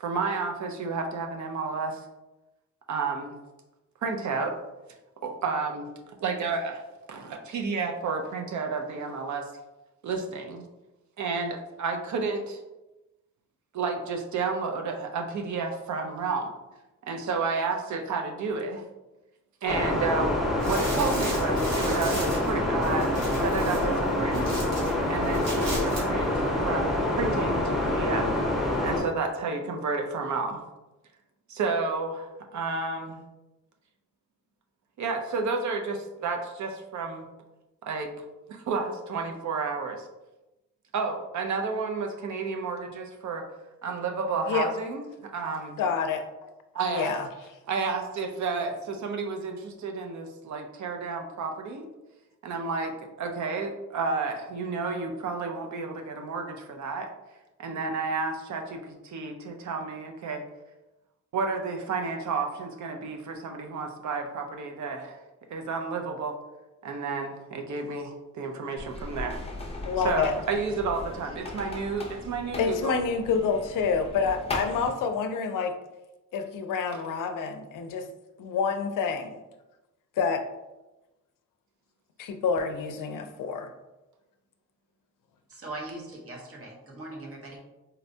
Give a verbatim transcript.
For my office, you have to have an M L S um, printout, um, like a, a P D F or a printout of the M L S listing, and I couldn't like just download a, a P D F from Realm. And so I asked it how to do it, and um, what it told me was you got to print, uh, then I got to print, and then you print, printing to P D F, and so that's how you convert it from Realm. So um, yeah, so those are just, that's just from like the last twenty-four hours. Oh, another one was Canadian Mortgages for Unlivable Housing. Yep. Um, got it. I, yeah. I asked if, uh, so somebody was interested in this like tear down property, and I'm like, okay, uh, you know, you probably won't be able to get a mortgage for that. And then I asked ChatGPT to tell me, okay, what are the financial options going to be for somebody who wants to buy a property that is unlivable? And then it gave me the information from there. Love so it. I use it all the time. It's my new, it's my new It's Google. my new Google too. But I, I'm also wondering, like, if you round robin and just one thing that people are using it for. So I used it yesterday. Good morning, everybody.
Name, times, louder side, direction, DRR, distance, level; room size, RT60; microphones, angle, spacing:
voice 1, 0.0-2.0 2.9-3.4 4.0-4.5 5.2-6.8 7.1-9.4 10.0-10.6 11.2-12.6 13.7-16.5 17.0-18.8 19.6-24.5 25.1-28.3 28.8-30.6 31.5-33.2 35.0-37.3 37.9-38.1 38.5-40.1 40.9-43.4 43.8-45.8 46.7-47.1 47.7-51.8 52.4-57.1 57.6-60.4 61.3-65.2 65.5-66.4 66.8-69.4 70.0-73.0 76.9-77.0, right 4 dB, 65° right, 4 dB, 0.5 m, -31 dB
sound 1, 19.7-29.0, left 1 dB, ahead, 0.9 m, -26 dB
sound 2, 20.6-24.9 25.2-26.1 26.3-26.4, right 1 dB, 80° right, 1.3 m, -37 dB
voice 2, 45.8-46.5 46.9-47.2 69.9-70.3 72.6-75.7 76.3-78.0 78.4-79.4 80.2-80.4 82.2-83.7, left 5 dB, 85° left, 7 dB, 0.5 m, -28 dB
sound 3, 68.8-74.9, left 2 dB, 20° left, 0.5 m, -38 dB
voice 3, 85.5-87.6, right 2 dB, 45° right, -1 dB, 0.9 m, -40 dB
3.9 x 2.1 x 2.6 m, 1.0 s
wide cardioid pair, 135°, 32 cm